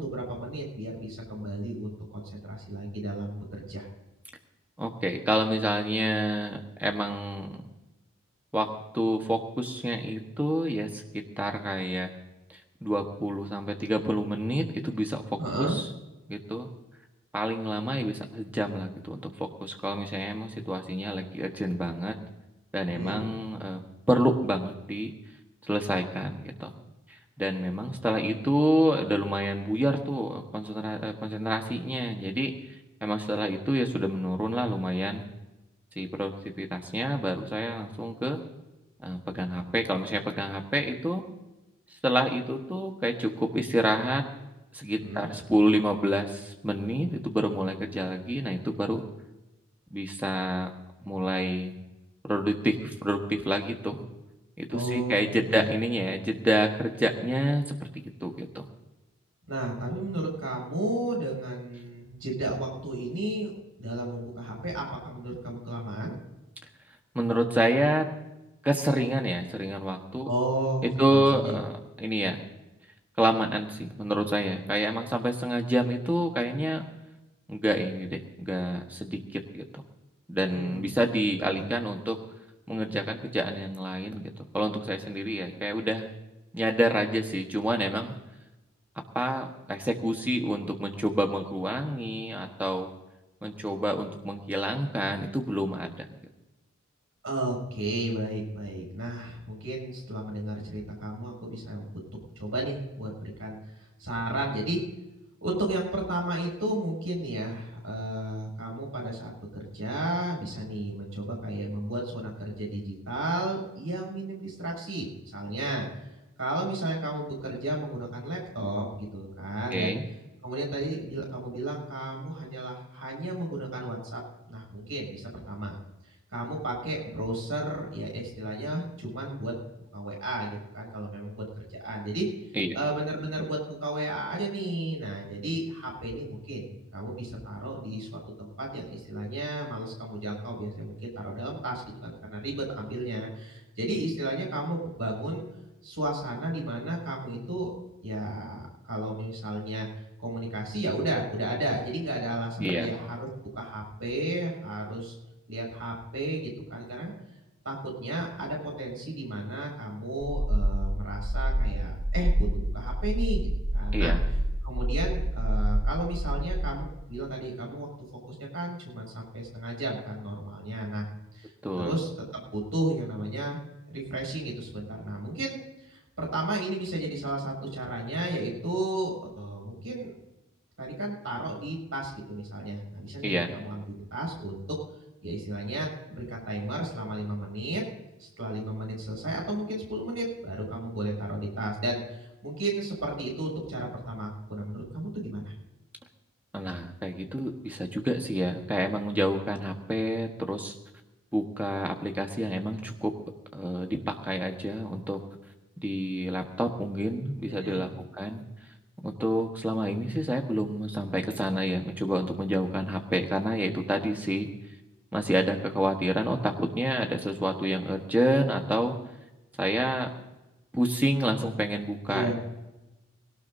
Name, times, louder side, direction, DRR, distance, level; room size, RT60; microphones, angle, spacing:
voice 1, 0.0-3.9 15.4-15.8 22.9-23.3 45.0-45.3 54.7-55.7 59.5-63.5 63.8-66.1 70.2-71.6 80.4-80.9 81.4-81.7 97.2-102.0 102.3-104.8 105.4-115.9 116.4-120.0 120.4-124.2 124.5-125.8 126.3-129.5 129.9-132.3 132.7-136.7 136.9-145.4 145.8-147.7 148.0-149.9 150.2-153.3 153.5-155.1 155.5-157.1 157.6-164.1 164.6-167.9 168.3-171.0 171.3-171.5 171.8-172.1 172.5-173.6 173.9-175.5 175.9-180.1 180.8-184.6 185.2-187.8 188.2-195.5 207.5-207.9 222.1-222.3, right 1 dB, 70° right, -1 dB, 6.9 m, -33 dB
voice 2, 4.8-7.6 8.5-8.7 8.9-11.0 11.4-12.1 12.5-15.2 15.6-15.8 16.3-16.7 17.3-22.1 22.7-23.8 24.1-25.1 25.6-26.7 27.4-32.5 33.0-35.2 36.0-36.3 36.6-38.4 39.0-41.2 42.0-44.2 44.7-49.0 49.9-50.7 51.0-51.7 52.3-54.0 54.6-58.7 67.1-68.1 68.6-70.3 71.0-72.4 73.2-76.8 77.5-79.8 80.3-82.2 82.7-84.2 84.5-86.1 86.5-88.1 89.1-92.9 93.4-96.1 119.7-120.0 132.5-132.8 152.6-152.9 163.9-164.2 171.6-172.0 183.2-183.5 196.5-200.7 201.3-203.1 203.5-205.2 205.8-207.9 208.2-208.4 209.0-214.5 215.1-219.0 219.6-220.1 220.7-222.3, equal, 10° right, 3 dB, 1.2 m, -28 dB
sound 1, 160.2-166.6, right 1 dB, 25° right, 5.1 m, -27 dB
20.0 x 18.0 x 2.7 m, 0.98 s
head